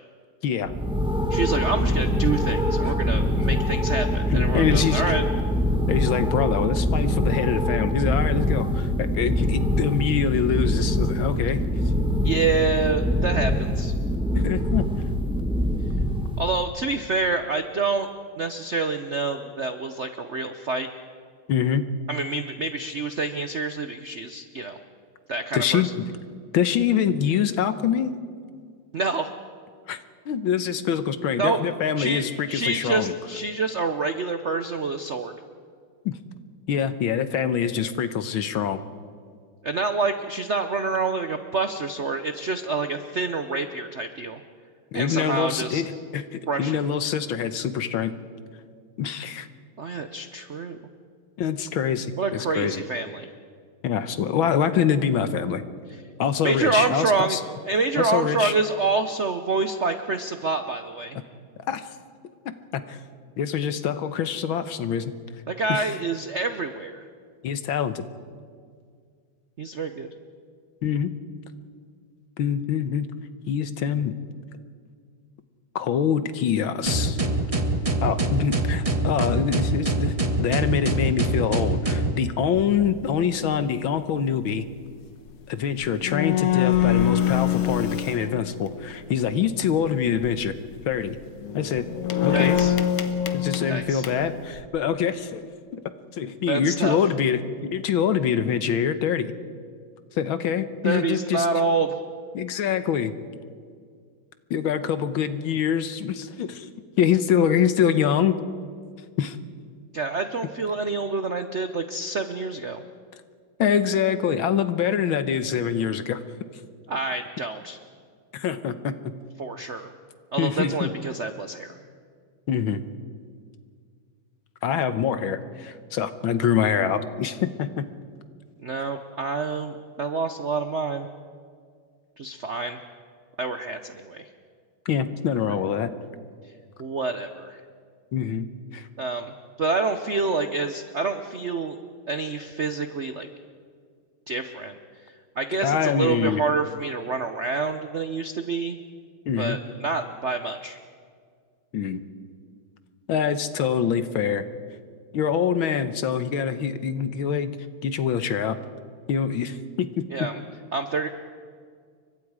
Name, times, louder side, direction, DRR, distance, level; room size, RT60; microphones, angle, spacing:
sound 1, 0.6-16.6, left 1 dB, 5° right, 1.0 m, -24 dB
voice 1, 1.3-5.2 12.2-13.9 16.4-18.1 18.4-20.9 22.1-24.8 25.3-25.9 28.9-29.3 31.4-31.6 32.0-35.3 39.6-44.4 44.9-45.8 46.5-46.8 49.8-50.8 52.2-53.3 56.4-57.4 57.6-61.2 65.5-67.1 69.6-70.1 92.3-92.7 93.7-94.1 96.5-97.0 100.8-102.0 109.9-112.8 116.9-117.8 119.4-119.9 120.3-121.8 128.6-131.1 132.2-132.8 133.4-134.3 136.8-137.6 139.0-141.8 142.1-143.3 144.3-144.8 145.4-148.8 149.4-150.8 160.1-160.4 160.7-161.1, right 3 dB, 60° right, 8 dB, 0.7 m, -27 dB
voice 2, 4.3-5.2 5.9-11.6 14.3-14.9 21.5-21.8 25.5-26.0 26.5-28.2 29.9-30.0 30.2-33.1 36.0-36.2 36.7-38.8 44.9-48.1 49.0-49.5 51.4-52.8 53.8-55.6 56.2-57.4 58.0-58.5 61.7-61.9 62.4-63.0 63.4-65.0 65.7-65.9 67.4-68.1 70.8-71.1 72.4-73.1 73.5-74.1 75.7-77.2 78.0-84.6 85.5-90.5 90.8-91.2 91.5-91.9 92.2-92.6 93.3-95.8 96.1-99.3 100.2-101.5 102.3-103.1 104.5-106.7 107.0-108.4 109.2-109.4 113.6-116.2 118.3-119.0 120.4-120.9 122.5-122.8 124.6-127.9 134.8-135.9 138.1-138.5 138.7-138.9 145.6-146.4 149.3-149.6 151.7-152.0 153.1-154.4 155.1-158.6 159.1-160.3, left 8 dB, 70° left, 11 dB, 1.7 m, -25 dB
sound 2, 76.9-82.1, right 2 dB, 20° right, 1.3 m, -24 dB
sound 3, 82.6-82.9 83.4-83.6 85.6-85.7 85.8-89.2 90.1-90.4 90.7-91.0 91.4-94.6, left 11 dB, 85° left, 2.1 m, -24 dB
29.5 x 23.5 x 4.9 m, 2.1 s
omnidirectional pair, 2.4 m